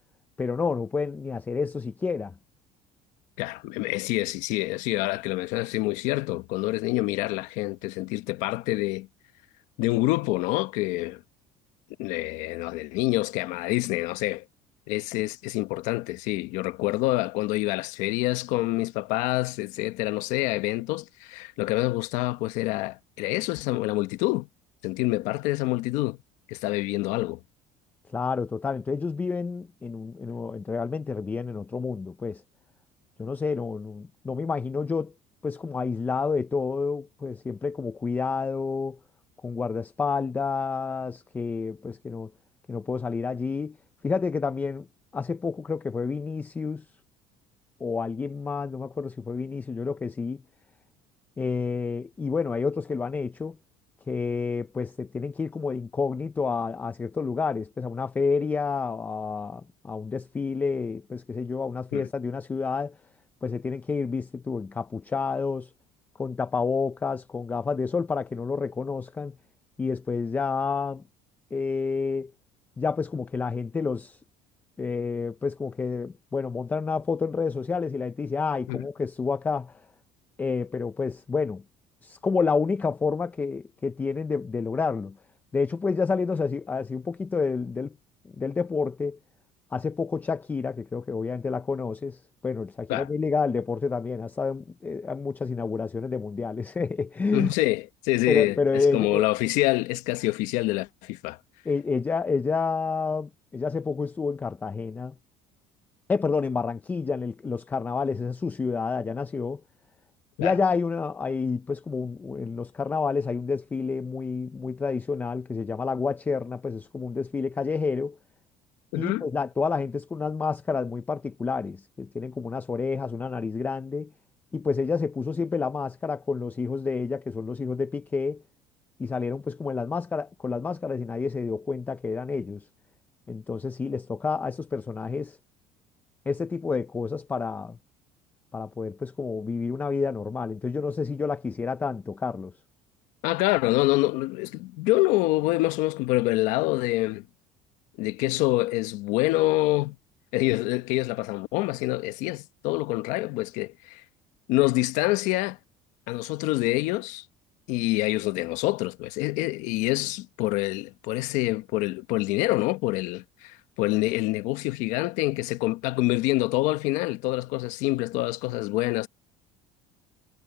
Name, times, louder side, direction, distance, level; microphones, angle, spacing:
voice 1, 0.4-2.3 28.1-32.4 33.2-35.1 35.4-39.0 39.4-42.3 42.7-43.8 44.0-44.9 45.1-46.8 47.8-50.4 51.4-53.6 54.1-63.0 63.4-65.7 66.2-69.4 69.8-71.0 71.5-72.3 72.8-74.2 74.8-79.8 80.4-81.6 82.0-85.2 85.5-87.9 88.4-89.2 89.7-97.5 98.3-99.3 101.7-105.1 106.1-109.6 110.4-118.2 118.9-124.1 124.5-128.4 129.0-132.7 133.3-135.4 136.3-137.8 138.5-142.5, left 5 dB, 15° left, 0.5 m, -29 dB
voice 2, 3.4-9.1 9.8-11.2 12.0-14.4 14.9-24.5 24.8-26.2 26.5-27.4 61.9-62.1 78.7-78.8 92.9-93.1 97.3-98.6 98.9-101.4 110.4-110.6 118.9-119.2 143.2-147.3 148.0-150.0 150.3-154.0 154.5-155.6 156.1-157.2 157.7-169.1, left 19 dB, 70° left, 1.1 m, -26 dB
cardioid pair, 165°, 13 cm